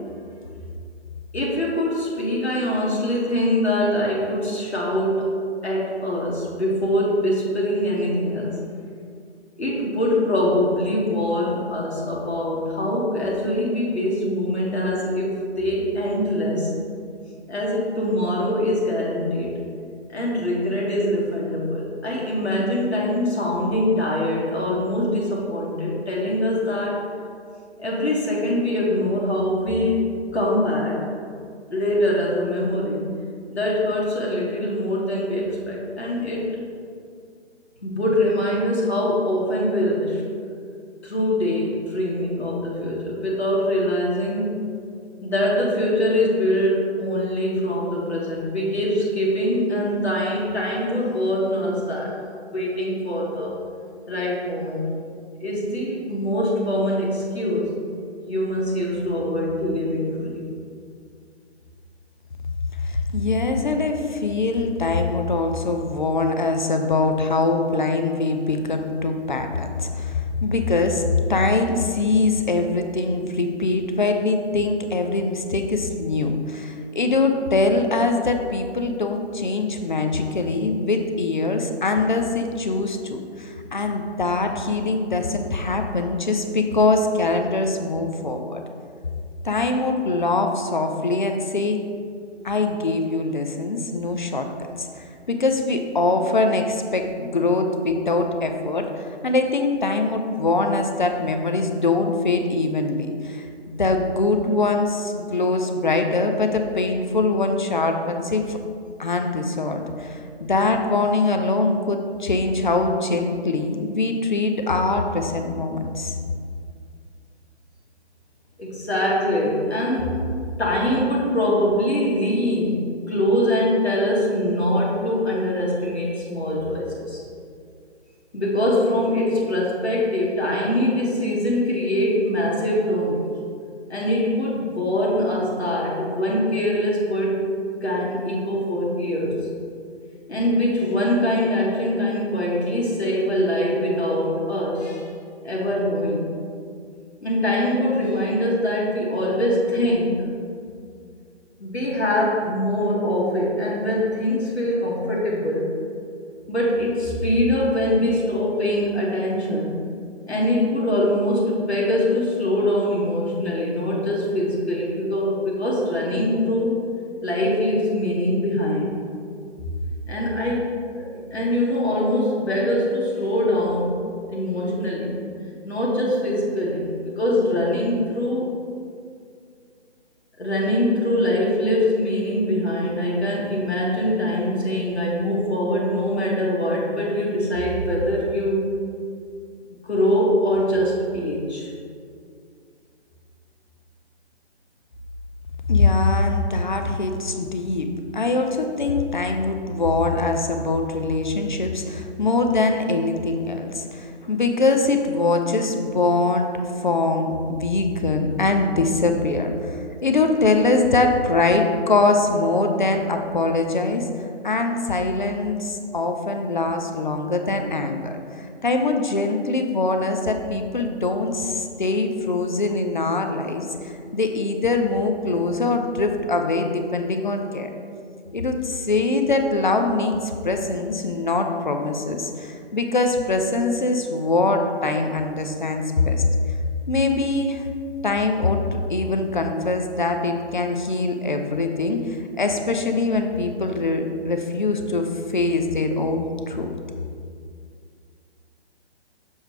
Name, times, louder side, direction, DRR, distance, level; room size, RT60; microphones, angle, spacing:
voice 1, 1.3-8.6 9.6-15.3 15.6-16.7 17.5-19.6 20.1-26.9 27.8-31.0 31.7-33.1 33.5-36.5 37.8-40.2 41.0-44.5 45.2-52.1 52.5-53.5 54.1-54.8 55.4-57.7 58.3-60.5 118.6-120.2 120.6-127.2 128.3-133.3 133.9-137.4 137.8-139.4 140.3-145.1 145.4-146.2 147.2-150.3 151.6-155.7 156.5-159.8 160.3-166.8 167.2-168.9 170.1-175.2 175.6-178.5 180.4-188.6 189.8-191.7, left 1 dB, 70° left, -5 dB, 1.6 m, -23 dB
voice 2, 62.9-88.6 89.4-91.8 92.4-94.5 95.3-108.6 109.0-116.2 195.7-197.9 198.1-206.5 206.8-214.1 214.4-218.1 218.6-227.7 228.3-230.2 230.4-236.2 236.9-237.6 238.0-238.6 238.9-242.0 242.4-245.1 245.3-246.7, left 3 dB, 45° left, 5 dB, 0.5 m, -23 dB
7.1 x 3.3 x 5.4 m, 2.3 s
figure-of-eight pair, 145°, 34 cm